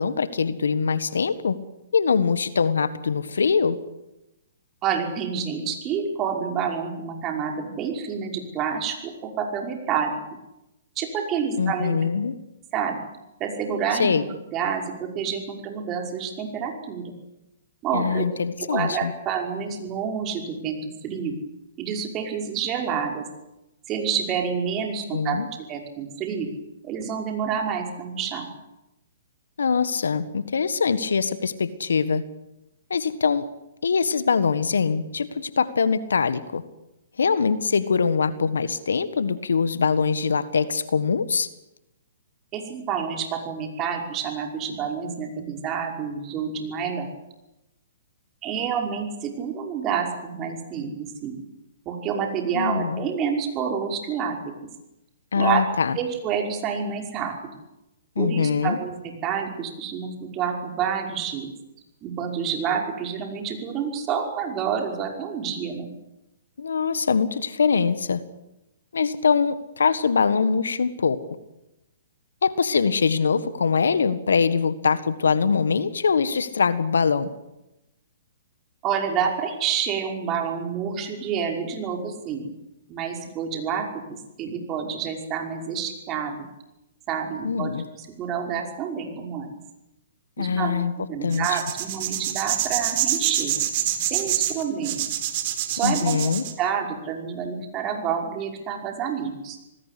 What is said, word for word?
Então, para que ele dure mais tempo e não murche tão rápido no frio? Olha, tem gente que cobre o balão com uma camada bem fina de plástico ou papel metálico, tipo aqueles balões, Uhum. sabe? Para segurar Sei. o gás e proteger contra mudanças de temperatura. Ah, Móveis e interessante. balões longe do vento frio e de superfícies geladas. Se eles tiverem menos contato Hum. direto com o frio, eles vão demorar mais para murchar. Nossa, interessante essa perspectiva. Mas então, e esses balões, hein? Tipo de papel metálico? Realmente seguram o ar por mais tempo do que os balões de látex comuns? Esses balões de papel metálico, chamados de balões metalizados ou de mylar, realmente seguram o gás por mais tempo, sim, porque o material é Hum. bem menos poroso que o látex. O Ah, látex tá. deixa o hélio sair mais rápido. Por isso, Uhum. balões metálicos costumam flutuar por vários dias, enquanto os de látex geralmente duram só umas horas ou até um dia, né? Nossa, muita diferença. Mas então, caso o balão murche um pouco, é possível encher de novo com hélio para ele voltar a flutuar normalmente ou isso estraga o balão? Olha, dá para encher um balão murcho de hélio de novo, sim, mas se for de látex, ele pode já estar mais esticado, sabe? E pode Hum. não segurar o gás tão bem como antes. Os Ah, balões importante. organizados normalmente dá para reencher, sem muitos problemas. Só é bom ter Uhum. cuidado para não danificar a válvula e evitar vazamentos.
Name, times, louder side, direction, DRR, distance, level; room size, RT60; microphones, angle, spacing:
voice 1, 0.0-1.6 1.9-3.8 11.6-12.4 14.0-14.2 17.9-19.1 25.1-25.5 29.6-32.2 32.9-33.5 33.8-36.6 37.2-41.5 52.5-53.1 55.3-56.0 58.1-58.8 66.6-68.2 68.9-71.2 72.4-77.3 87.4-87.8 90.4-90.9 91.2-91.6 95.8-96.4, left 5 dB, 75° left, 14 dB, 1.6 m, -23 dB
voice 2, 4.8-10.2 11.0-12.0 12.7-13.0 13.4-14.2 14.5-17.1 17.8-18.3 18.7-21.4 21.8-23.2 23.9-25.4 25.7-26.5 26.8-28.5 42.5-47.1 48.4-50.9 51.2-51.4 51.9-54.5 55.4-55.6 55.9-57.5 58.2-61.5 62.0-65.9 78.8-82.5 82.9-86.5 87.1-87.7 88.0-89.5 90.4-90.8 91.1-93.5 94.1-95.1 95.7-96.2 96.6-99.6, right 7 dB, 30° right, 2 dB, 5.5 m, -28 dB
sound 1, 91.3-96.5, right 13 dB, 45° right, 3.9 m, -26 dB
27.0 x 19.5 x 8.5 m, 0.94 s
hypercardioid pair, 125°, 0 cm